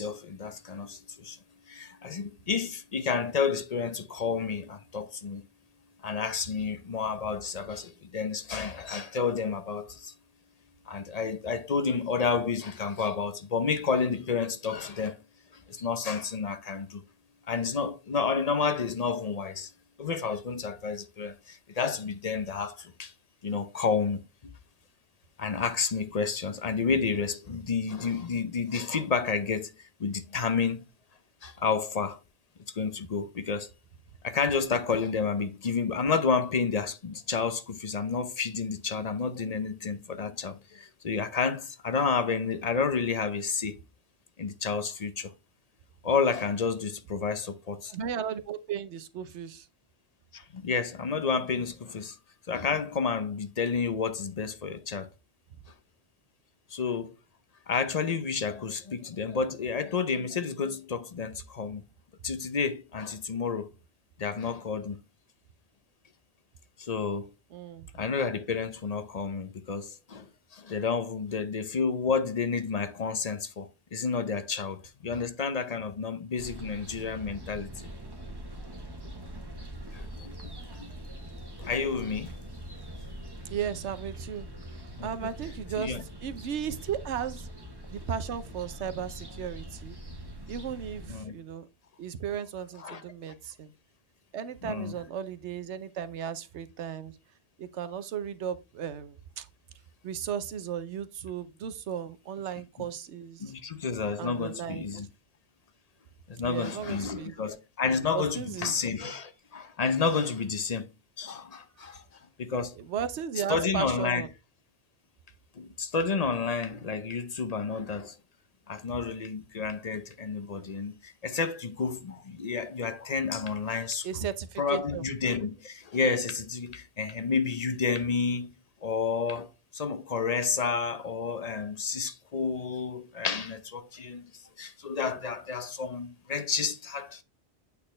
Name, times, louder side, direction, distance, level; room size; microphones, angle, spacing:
voice 1, 0.0-1.4 1.7-5.4 6.0-10.1 10.9-15.2 15.5-17.0 17.5-19.7 20.0-23.1 23.4-24.5 25.4-30.9 31.4-32.2 32.7-33.7 34.2-43.8 44.4-45.3 46.0-47.9 50.3-52.2 52.5-55.1 56.7-57.2 57.7-61.8 62.2-63.7 64.2-65.0 66.8-67.3 67.9-77.9 79.9-80.3 80.8-80.9 81.6-82.4 85.0-85.1 85.8-86.0 91.1-91.3 92.8-93.0 94.6-95.0 103.4-105.1 106.3-110.9 111.2-112.0 112.4-112.8 113.5-114.3 115.6-118.2 118.7-124.3 124.6-128.5 128.8-137.2, left 5 dB, 40° left, 0.7 m, -30 dB
voice 2, 47.9-49.7 67.5-67.9 83.4-84.5 85.0-87.5 87.9-90.0 90.5-91.7 92.0-93.7 94.3-97.1 97.6-99.5 100.0-103.4 104.2-104.9 106.4-107.3 108.1-108.7 112.8-114.3 124.0-125.0, right 8 dB, 85° right, 1.0 m, -35 dB
sound 1, 76.4-91.1, right 1 dB, 20° right, 1.1 m, -43 dB
8.5 x 4.2 x 3.1 m
omnidirectional pair, 1.1 m